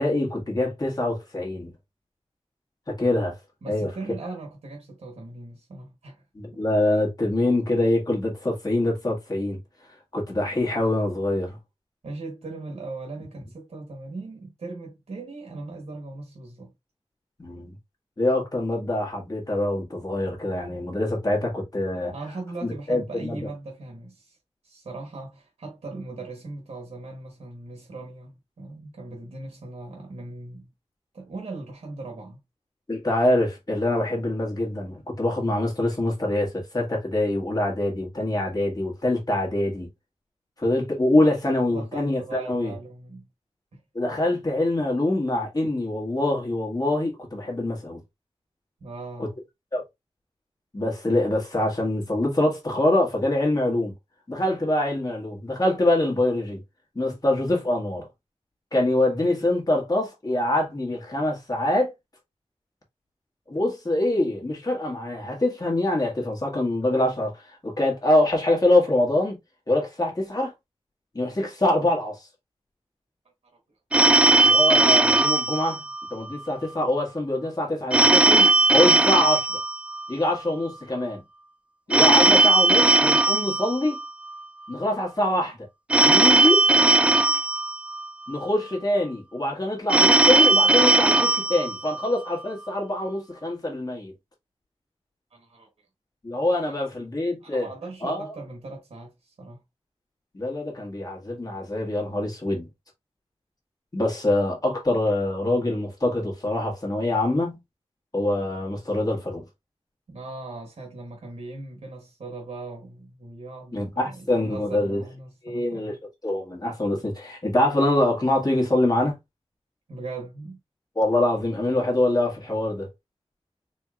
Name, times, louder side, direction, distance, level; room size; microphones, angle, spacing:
voice 1, 0.0-1.7 2.9-3.4 3.7-3.9 6.4-9.6 10.1-11.6 17.4-17.7 18.2-22.1 22.6-23.5 32.9-39.9 40.6-42.8 43.9-48.0 49.2-49.3 49.7-49.8 50.7-54.0 54.3-56.6 57.0-58.1 58.7-61.9 63.5-69.4 69.7-70.5 71.1-72.3 74.4-75.8 76.1-79.6 80.1-81.2 81.9-84.0 84.7-85.6 86.0-86.7 88.3-94.1 96.2-97.7 98.0-98.3 100.3-102.7 103.9-107.6 108.1-109.4 113.7-115.0 115.4-116.0 116.2-119.2 121.0-122.9, left 1 dB, 35° left, 1.8 m, -24 dB
voice 2, 3.6-6.2 12.0-16.7 22.1-24.4 24.6-30.7 31.1-32.4 41.7-43.3 43.7-43.8 48.8-49.4 59.1-59.3 73.4-73.6 81.9-82.0 95.3-95.7 96.6-96.8 97.4-99.6 110.1-116.0 119.9-120.6, right 3 dB, 80° right, 1.1 m, -39 dB
Telephone, 73.9-76.4 77.9-80.4 81.9-84.4 85.9-88.4 89.9-92.4, right 2 dB, 10° right, 0.3 m, -19 dB
4.4 x 3.4 x 2.4 m
wide cardioid pair, 75°, 11 cm